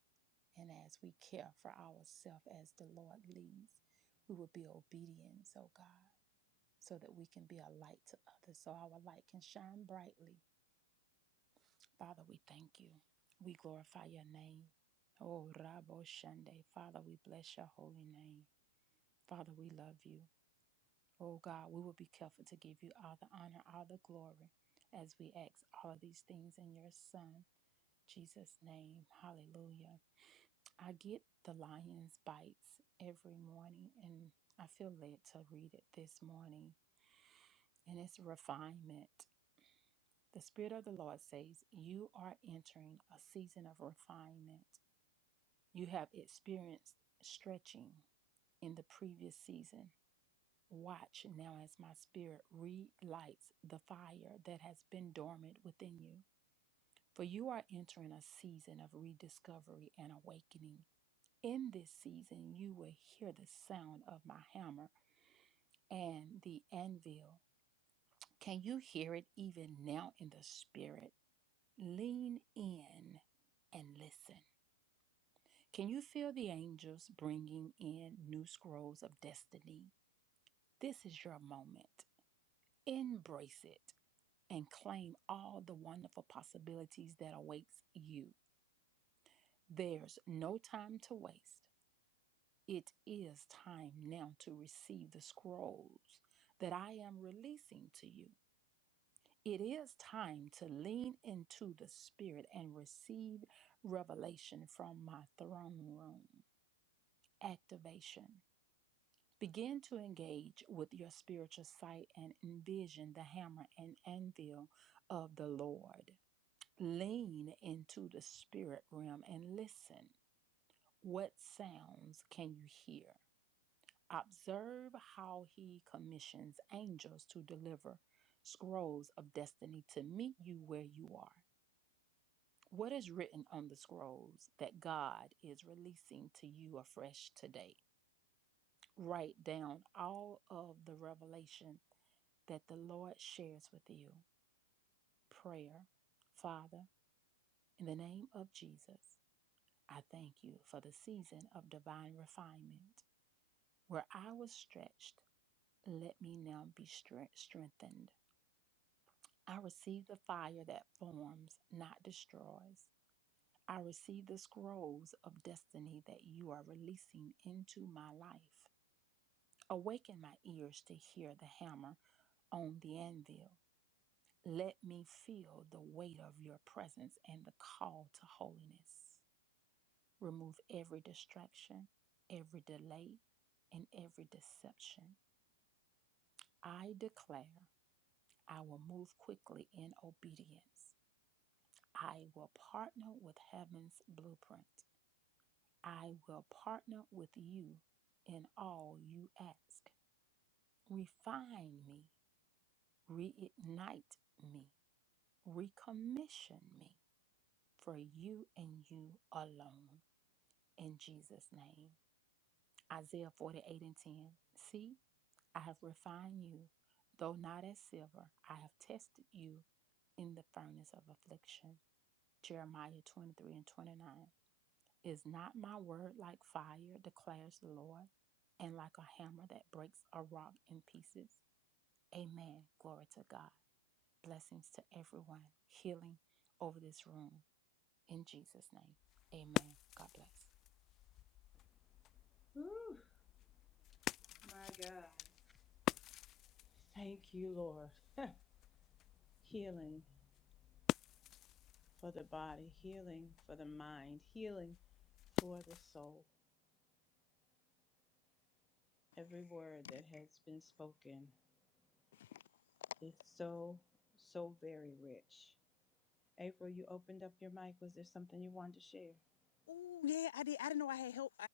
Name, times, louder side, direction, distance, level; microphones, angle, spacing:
voice 1, 0.5-3.7 4.3-6.1 6.8-10.4 11.6-11.7 12.0-13.0 13.4-14.7 15.2-18.5 19.3-20.3 21.2-24.5 24.9-27.4 28.1-30.5 30.8-34.3 34.6-36.7 37.0-39.1 39.6-39.8 40.3-44.6 45.7-46.8 47.2-48.0 48.6-49.9 50.7-56.2 57.2-60.8 61.4-65.5 65.9-67.4 68.2-71.1 71.8-73.2 73.7-74.5 75.5-79.9 80.8-81.9 82.9-83.8 84.5-87.6 87.9-88.3 89.3-91.4 92.7-98.3 99.2-106.4 107.4-108.4 109.4-116.2 116.8-120.1 121.0-123.2 124.1-131.4 132.7-137.7 139.0-141.8 142.5-144.2 145.3-145.9 146.4-146.9 147.8-149.0 149.9-152.9 153.9-155.1 155.8-158.1 159.5-162.8 163.7-168.7 169.7-172.3 172.5-173.6 174.4-178.8 180.2-181.9 182.3-183.2 183.7-185.2 186.4-187.7 188.5-190.6 191.9-194.6 195.8-197.8 198.3-199.6 200.9-202.1 203.1-204.0 204.4-204.7 205.4-206.9 207.8-210.0 210.8-212.0 212.9-215.0 215.5-216.7 217.2-219.6 220.2-221.8 222.4-224.3 225.0-228.1 228.6-231.3 232.1-233.6 234.2-236.2 236.6-237.4 238.1-238.9 239.3-240.4, right 10 dB, 25° right, 4.5 m, -51 dB
sound 1, 238.9-256.1, left 15 dB, 30° left, 2.5 m, -48 dB
voice 2, 242.5-243.2 244.3-246.0 246.7-248.4 249.4-250.3 251.9-254.8 255.3-256.2 259.1-261.4 262.3-262.4 263.0-263.9 264.1-265.6 266.4-269.2, left 3 dB, 10° left, 0.9 m, -52 dB
voice 3, 262.1-262.4 269.7-271.5, left 12 dB, 65° left, 0.7 m, -41 dB
hypercardioid pair, 135°, 0 cm